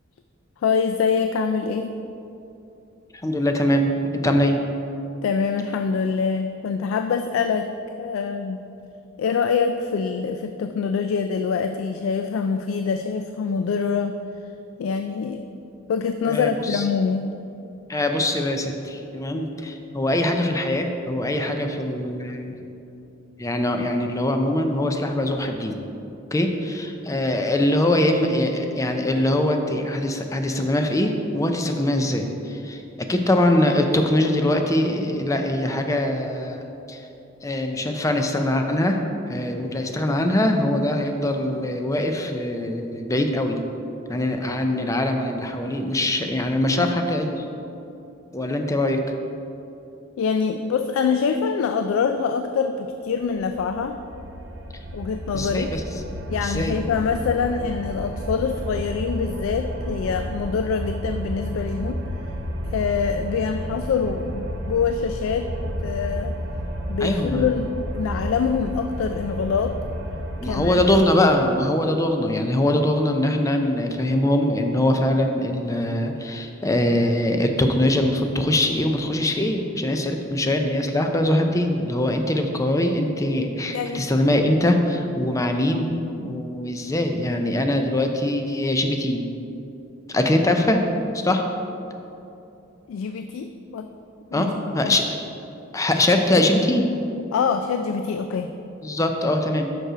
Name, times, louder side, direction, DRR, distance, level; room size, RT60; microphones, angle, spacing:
voice 1, 0.6-1.9 5.2-7.7 8.0-8.6 9.2-14.2 14.8-15.4 15.9-17.3 50.2-54.0 54.9-55.7 56.3-62.0 62.7-65.5 65.8-66.4 66.9-69.8 70.4-70.8 83.7-84.1 92.9-93.9 94.3-94.5 94.8-95.0 97.3-98.5, left 5 dB, 80° left, 8 dB, 0.3 m, -25 dB
voice 2, 3.2-4.6 16.3-16.9 17.9-22.6 23.4-25.8 26.3-32.8 33.1-37.1 37.4-39.0 39.3-43.6 44.1-47.4 48.3-49.0 55.3-55.8 56.4-56.8 67.0-67.5 70.4-89.2 90.1-90.8 91.2-91.4 94.3-95.0 95.7-96.9 98.8-99.7, left 1 dB, 15° left, 5 dB, 0.4 m, -22 dB
sound 1, 53.2-71.0, equal, 80° right, 0.9 m, -31 dB
6.2 x 5.3 x 4.9 m, 2.8 s
head